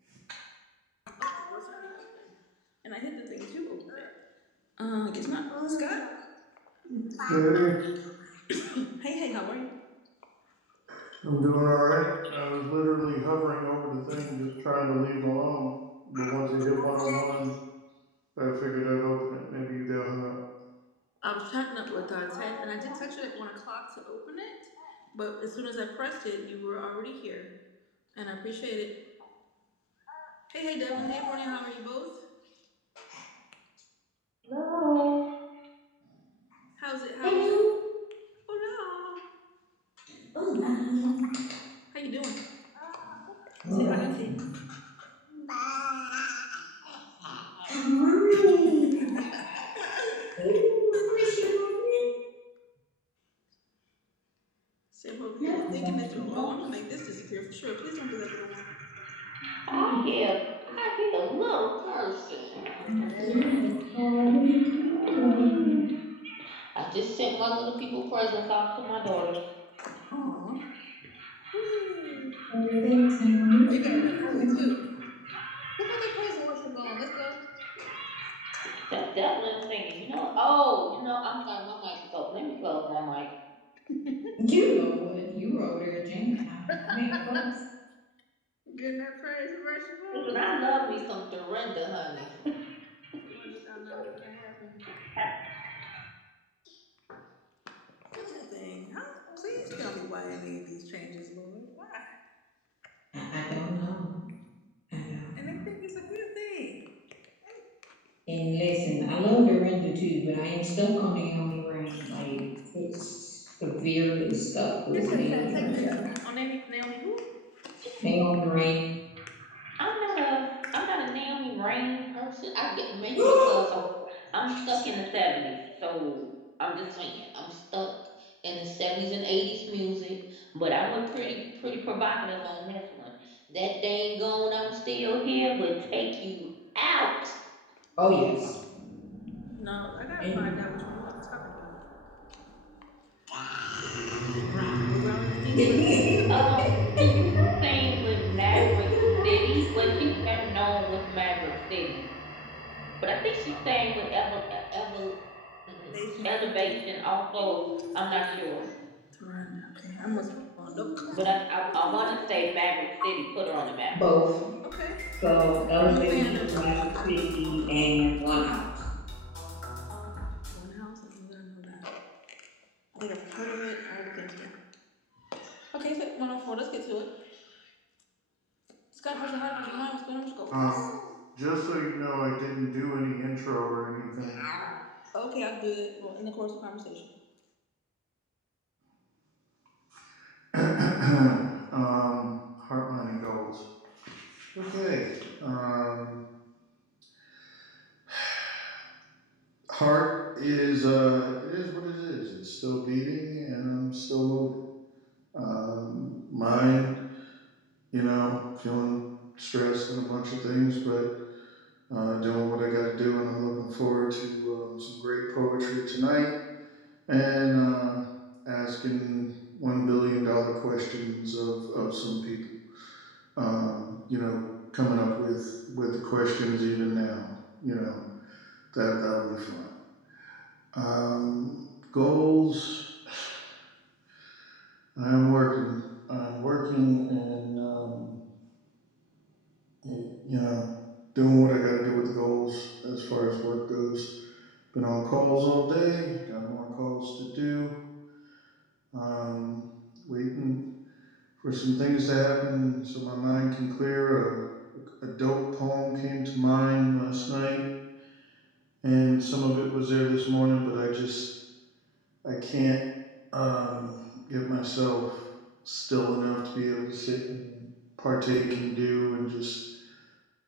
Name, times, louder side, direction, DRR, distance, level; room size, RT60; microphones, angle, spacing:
voice 1, 1.1-2.3 2.8-4.1 4.8-6.3 7.1-9.7 14.1-14.4 16.1-16.3 16.8-17.3 21.2-27.5 28.2-28.9 29.2-29.3 30.1-32.1 33.0-33.4 36.5-37.6 38.5-39.3 40.0-40.1 40.6-40.8 41.0-42.4 42.7-47.8 48.3-50.6 50.9-51.8 55.0-58.7 62.8-63.8 69.8-70.6 71.5-72.4 73.7-74.9 75.8-77.4 77.8-78.0 78.5-78.7 83.9-84.4 86.3-86.4 86.7-87.5 88.7-91.0 92.2-92.3 93.2-94.8 96.7-96.8 97.1-97.3 98.1-102.2 105.3-106.9 107.4-107.9 111.9-112.2 113.5-113.6 114.9-117.3 117.5-118.0 120.7-120.8 133.6-133.7 139.6-141.8 143.3-145.8 155.9-156.3 157.4-158.8 159.1-161.4 161.7-162.1 163.0-163.1 164.6-165.1 165.8-167.3 170.5-172.0 172.9-174.6 175.1-177.7 179.0-181.1 184.2-187.0, left 3 dB, 85° left, 5 dB, 0.4 m, -37 dB
voice 2, 7.3-7.7 10.9-15.7 16.0-17.5 18.4-20.4 180.5-180.8 181.4-184.4 190.2-193.6 194.0-196.2 197.3-197.7 198.1-198.8 199.7-200.1 200.4-204.5 205.3-207.3 207.9-209.0 209.4-211.0 211.3-211.6 211.9-216.3 217.1-218.0 218.5-222.4 222.7-224.4 224.7-227.3 227.6-229.7 230.1-230.4 230.7-231.6 231.9-233.6 234.1-234.6 235.0-235.8 236.1-238.2 239.8-240.7 241.2-244.1 244.3-244.4 244.7-247.7 248.9-249.6 250.0-250.6 251.4-254.4 255.0-257.6 258.8-261.2 262.2-262.8 263.3-264.0 264.3-265.2 265.6-267.7 268.0-269.6, right 2 dB, 85° right, -3 dB, 0.5 m, -28 dB
voice 3, 34.4-35.4 56.3-56.5 57.8-63.6 63.9-69.4 69.7-70.1 71.0-71.9 72.3-74.2 75.0-76.3 77.1-77.3 77.6-83.3 90.1-93.5 93.9-94.4 94.8-96.1 118.5-118.7 119.2-119.3 119.5-126.3 126.6-136.5 136.7-137.3 146.1-146.7 147.0-147.3 147.6-148.9 149.2-152.1 152.7-155.2 155.7-157.6 157.9-158.7 161.1-164.0, right 1 dB, 30° right, 0 dB, 0.4 m, -31 dB
voice 4, 37.2-37.9 40.1-41.3 43.6-44.3 47.6-49.1 50.4-52.1 55.4-56.3 59.7-60.0 62.8-65.9 72.5-74.7 84.4-87.5 103.1-104.3 104.9-105.7 108.3-112.4 112.7-115.9 118.0-118.9 123.1-123.6 138.0-139.6 140.2-140.9 142.7-142.8 143.8-143.9 145.5-146.4 147.0-147.1 147.3-147.6 148.5-148.7 148.9-150.1 163.9-164.5 165.2-168.6, left 1 dB, 35° left, -5 dB, 1.0 m, -26 dB
sound 1, 139.4-141.9 143.5-155.8, left 1 dB, 20° left, 0.5 m, -32 dB
Futuristic Rhythmic Game Ambience, 164.7-170.5, equal, 60° left, 0.9 m, -38 dB
3.1 x 2.6 x 4.0 m, 1.1 s
head